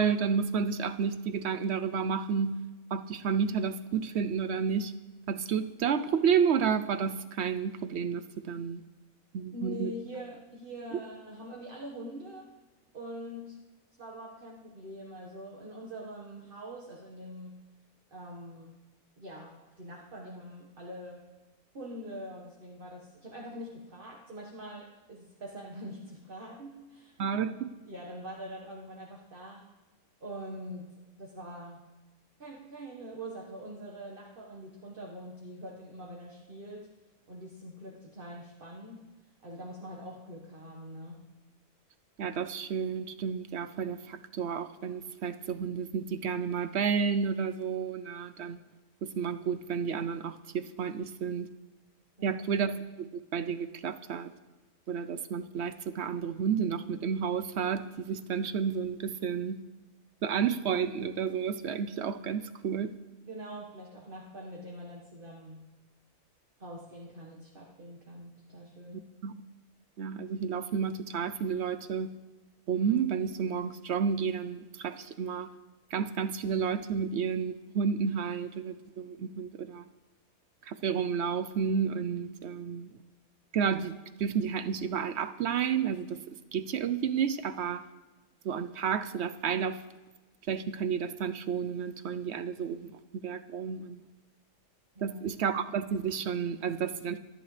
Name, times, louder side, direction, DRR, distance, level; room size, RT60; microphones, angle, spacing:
voice 1, 0.0-2.5 2.9-4.9 5.3-8.8 9.3-9.9 27.2-27.7 42.2-48.6 49.0-51.5 52.2-54.3 54.9-59.6 60.2-62.9 69.2-69.3 70.0-72.1 72.7-75.5 75.9-79.9 80.7-82.9 83.5-86.2 86.5-87.8 88.4-89.8 90.5-94.0 95.0-97.2, right 6 dB, 60° right, 12 dB, 0.7 m, -31 dB
voice 2, 9.5-12.5 12.9-13.6 14.0-17.6 18.1-18.8 19.2-21.3 21.7-27.5 27.8-29.7 30.2-31.9 32.4-36.9 37.3-39.1 39.4-41.2 52.2-52.7 63.3-65.7 66.6-69.1 94.9-95.2, equal, 35° right, -2 dB, 1.7 m, -44 dB
25.5 x 10.5 x 3.3 m, 1.2 s
omnidirectional pair, 1.6 m